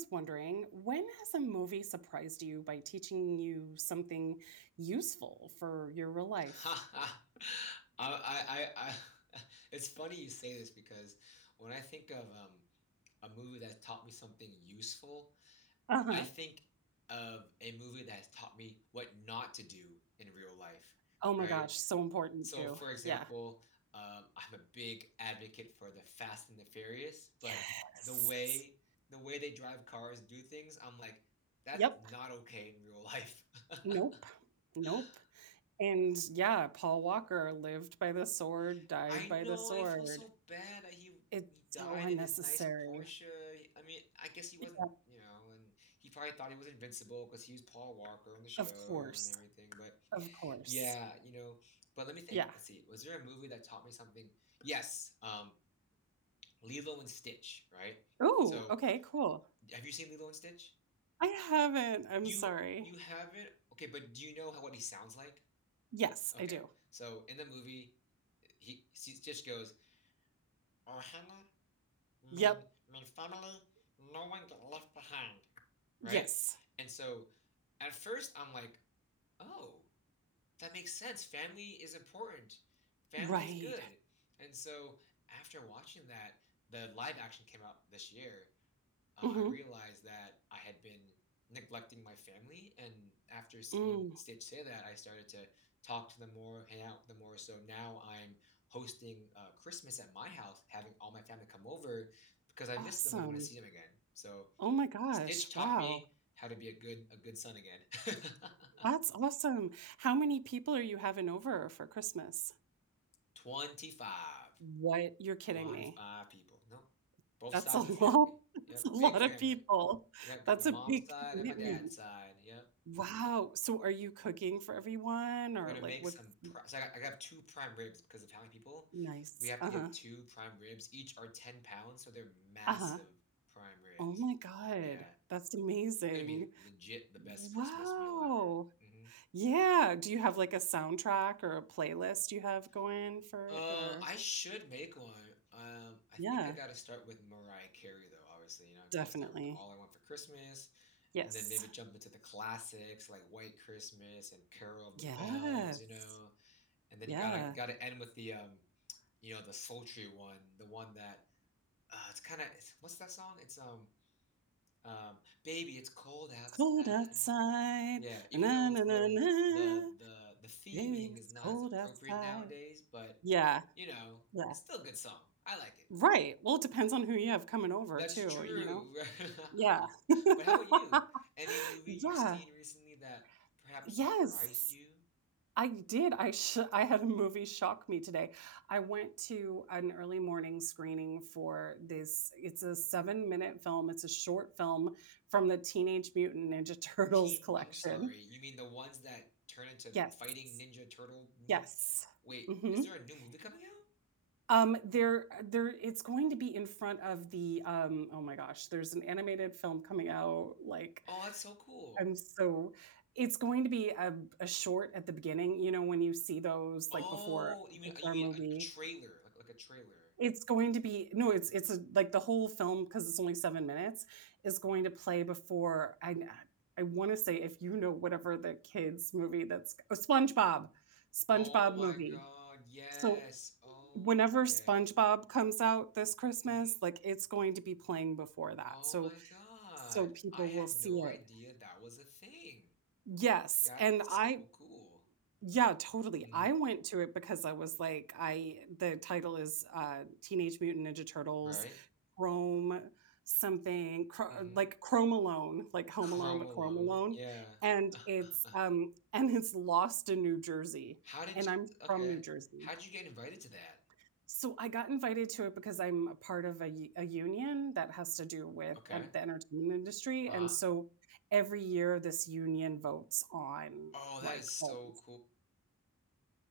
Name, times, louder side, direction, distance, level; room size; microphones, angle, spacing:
voice 1, 0.0-6.5 15.9-16.2 21.2-22.8 23.1-23.2 27.4-27.9 31.7-31.9 33.8-34.1 34.8-35.0 35.4-35.5 35.8-40.2 41.3-41.4 41.8-42.3 42.6-43.1 44.8-44.9 48.6-49.3 50.1-50.7 52.3-52.5 58.2-59.4 61.2-62.9 65.9-66.7 72.3-72.6 76.0-76.2 83.2-83.7 89.2-89.6 93.7-94.2 102.8-102.9 103.1-103.5 104.6-106.0 108.8-112.3 114.6-115.9 117.5-118.3 118.8-121.0 121.3-121.9 122.9-126.1 126.4-126.5 128.9-129.3 129.6-129.9 132.7-133.0 134.0-136.5 137.2-138.7 139.1-144.0 146.2-146.6 148.9-149.6 151.1-151.3 155.0-155.8 157.1-157.5 166.6-168.0 168.3-169.9 170.7-172.5 173.2-173.6 174.3-174.6 175.9-178.8 179.5-181.0 181.5-182.4 183.9-184.3 185.6-198.1 199.9-200.1 201.5-201.7 202.0-202.1 202.5-202.9 204.5-210.9 212.0-217.5 218.0-218.6 220.2-226.4 226.8-229.6 229.9-230.7 231.3-232.2 233.0-233.2 233.9-239.1 239.9-241.2 243.1-244.4 245.4-251.6 252.2-252.9 253.4-257.2 257.6-258.3 258.5-261.0 261.4-262.7 264.4-270.8 271.3-273.9 274.2-274.7, right 8 dB, 85° right, 0.4 m, -35 dB
voice 2, 6.4-12.6 13.2-15.7 16.1-16.5 17.1-20.9 21.4-21.9 22.4-28.7 29.1-31.2 31.7-31.8 32.1-34.2 34.8-35.2 38.6-41.2 41.5-49.9 50.2-55.5 56.6-58.0 58.4-58.7 59.7-60.7 62.2-62.5 62.8-63.5 63.8-65.3 66.5-66.6 66.9-67.9 68.6-70.0 70.9-71.5 72.2-72.6 72.9-73.6 74.0-75.4 76.0-76.2 76.8-77.4 77.8-78.7 79.4-79.8 80.6-82.6 83.1-84.0 84.4-86.3 86.7-88.5 89.2-91.1 91.5-104.4 105.2-106.0 106.4-108.9 113.3-114.5 115.5-116.8 117.4-118.1 118.7-119.4 120.3-122.6 125.6-133.1 133.5-134.2 134.8-135.1 136.1-138.5 138.8-139.1 143.5-158.6 158.9-161.2 161.9-163.9 164.8-166.5 166.8-167.1 168.0-169.2 169.5-173.1 173.8-174.2 174.5-175.9 178.0-179.9 180.4-181.0 181.4-183.2 183.6-185.0 197.1-201.6 202.2-203.8 211.0-212.0 216.9-220.1 231.3-234.8 236.4-236.8 238.7-240.1 240.3-242.7 243.7-243.8 244.1-245.0 246.2-246.5 251.4-251.8 254.3-254.6 256.0-257.6 257.9-258.6 261.0-261.5 261.8-262.2 262.6-263.8 268.8-269.1 270.3-270.6 273.9-275.2, left 2 dB, 30° left, 1.0 m, -48 dB
9.0 x 6.8 x 3.0 m
head